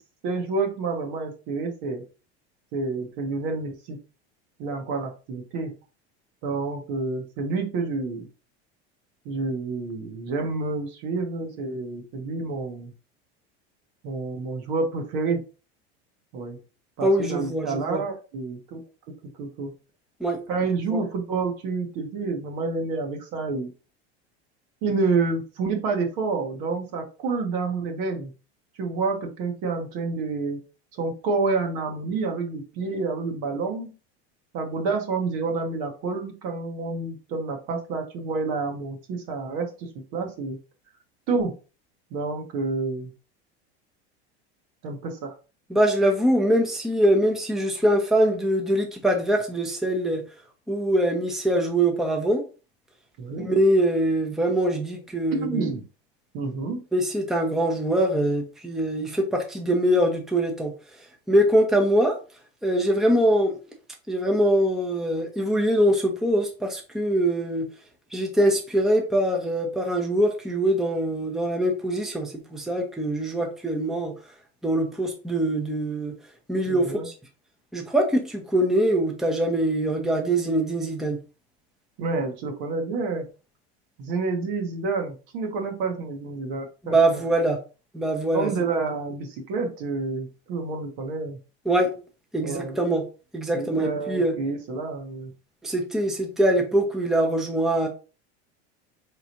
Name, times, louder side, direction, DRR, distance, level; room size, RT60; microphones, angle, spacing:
voice 1, 0.2-2.0 2.7-4.0 4.6-5.7 6.4-8.3 9.2-12.9 14.0-15.4 16.3-16.6 17.0-18.9 19.4-19.7 20.5-23.7 24.8-28.3 28.8-30.6 30.9-33.9 34.5-40.6 41.3-41.6 42.1-43.1 44.8-45.3 53.2-53.5 55.4-55.8 56.3-56.8 76.6-77.1 82.0-83.2 84.0-87.2 88.3-91.4 92.4-92.8 93.5-95.3, right 4 dB, 60° right, 3 dB, 1.4 m, -29 dB
voice 2, 17.0-18.0 20.2-20.4 20.9-21.0 45.7-50.2 50.7-52.4 53.4-55.7 56.9-60.7 61.3-62.2 62.6-63.5 64.1-67.7 68.1-74.1 74.6-76.1 76.5-77.1 77.7-81.2 86.8-87.6 87.9-88.5 91.7-91.9 92.3-93.0 93.3-94.3 95.6-97.9, right 1 dB, ahead, 2 dB, 0.8 m, -23 dB
3.9 x 3.7 x 3.0 m, 0.34 s
supercardioid pair, 105°, 33 cm